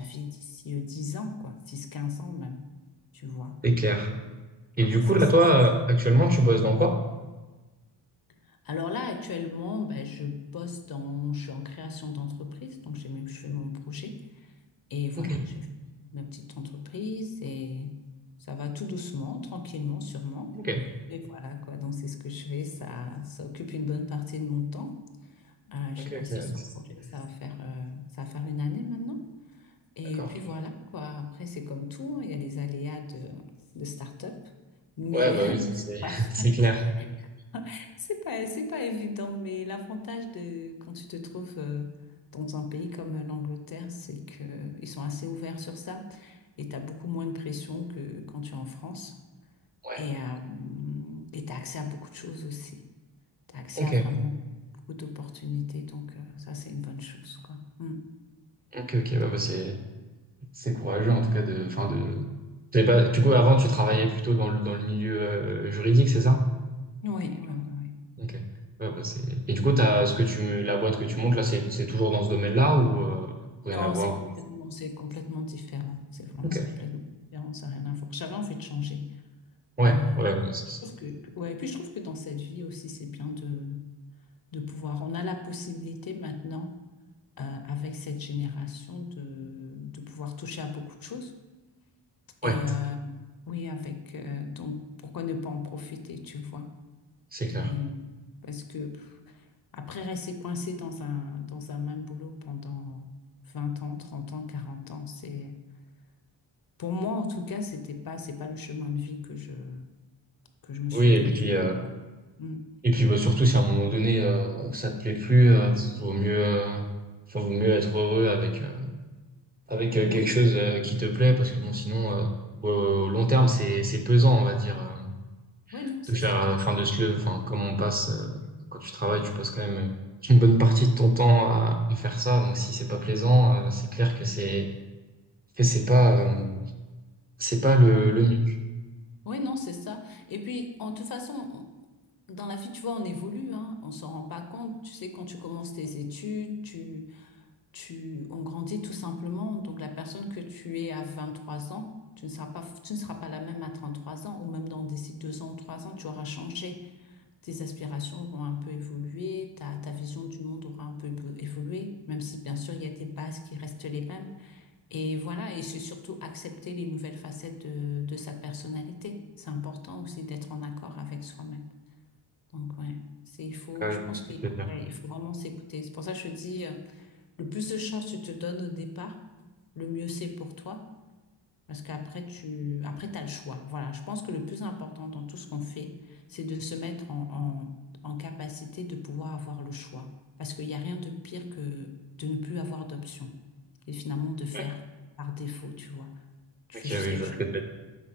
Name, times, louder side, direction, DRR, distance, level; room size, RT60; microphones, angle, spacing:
voice 1, 0.0-2.6 3.1-3.6 4.8-5.2 8.5-14.2 14.9-15.7 16.0-18.0 18.4-20.5 21.1-24.9 25.4-29.2 29.6-33.4 33.7-34.4 35.0-35.7 36.0-37.1 37.5-41.9 42.3-49.1 50.0-52.8 53.5-54.3 54.9-58.0 67.0-68.0 73.7-79.2 79.8-80.3 80.8-83.9 84.5-86.7 87.4-91.3 92.4-93.1 93.5-96.7 97.5-97.9 98.4-99.4 99.7-103.1 103.5-105.6 106.8-109.9 110.6-111.5 111.8-111.9 112.4-112.6 119.8-120.3 125.7-126.5 129.0-129.3 137.9-138.1 139.3-141.7 142.3-147.5 147.7-151.9 152.2-171.6 172.5-174.4 174.7-179.2 179.8-180.8 181.7-187.7 188.0-190.1 190.4-193.4 193.9-194.8 195.2-196.1 196.7-197.3, left 5 dB, 55° left, 7 dB, 0.7 m, -36 dB
voice 2, 3.6-4.1 4.8-7.0 15.2-15.4 20.5-20.8 26.1-26.7 30.2-30.3 35.1-35.6 35.9-36.8 49.8-50.0 53.8-54.1 58.7-59.8 60.6-62.3 62.7-66.4 68.2-68.4 68.8-73.3 73.6-74.2 76.4-76.7 79.8-80.8 92.4-92.6 97.3-97.7 110.9-111.7 112.8-116.8 117.3-118.9 119.7-122.4 122.6-125.1 126.1-128.4 128.7-129.9 130.2-134.7 135.6-136.6 137.4-138.3 173.8-174.0 174.4-174.5 194.5-194.6 196.7-197.6, right 1 dB, 20° right, 3 dB, 0.6 m, -23 dB
6.1 x 3.7 x 4.4 m, 1.2 s
cardioid pair, 85°, 44 cm